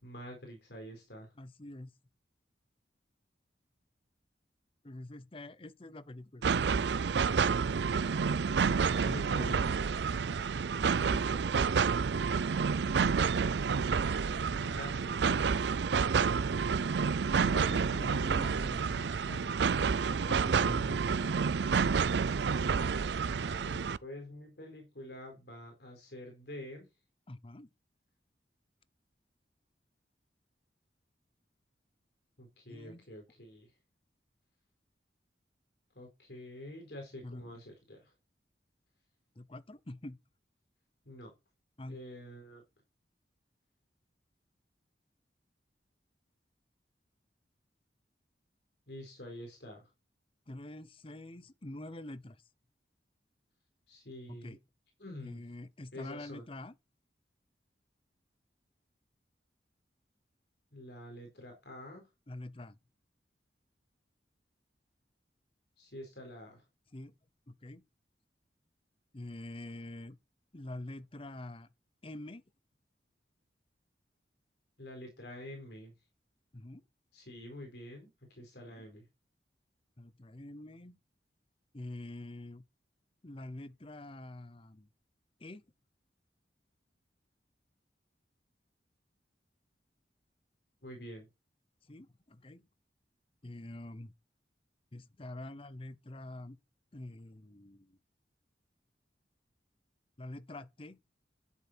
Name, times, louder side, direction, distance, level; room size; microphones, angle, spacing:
voice 1, 0.0-1.3 8.9-9.5 10.8-11.9 14.8-15.7 23.4-26.9 32.4-33.7 36.0-38.1 41.1-41.3 41.9-42.6 48.9-49.8 53.9-54.6 55.0-55.4 55.9-56.4 60.7-62.0 65.8-66.6 74.8-75.9 77.1-79.0 90.8-91.3, left 1 dB, 70° left, 4.0 m, -47 dB
voice 2, 1.3-1.9 4.8-6.6 8.8-10.0 14.3-14.9 17.5-19.7 20.1-21.6 27.3-27.7 32.7-33.1 37.2-37.6 39.4-40.2 41.8-42.0 50.5-52.4 54.3-54.6 55.2-56.7 62.3-62.8 66.9-67.1 67.5-67.8 69.1-70.2 70.5-71.7 72.0-72.4 76.5-76.8 78.7-78.9 80.0-81.0 81.7-82.6 83.2-84.9 85.4-85.6 91.9-92.6 93.4-94.1 94.9-96.6 96.9-98.0 100.2-101.0, left 1 dB, 30° left, 0.8 m, -46 dB
sound 1, 6.4-24.0, right 5 dB, 75° right, 0.5 m, -29 dB
10.5 x 8.4 x 4.4 m
head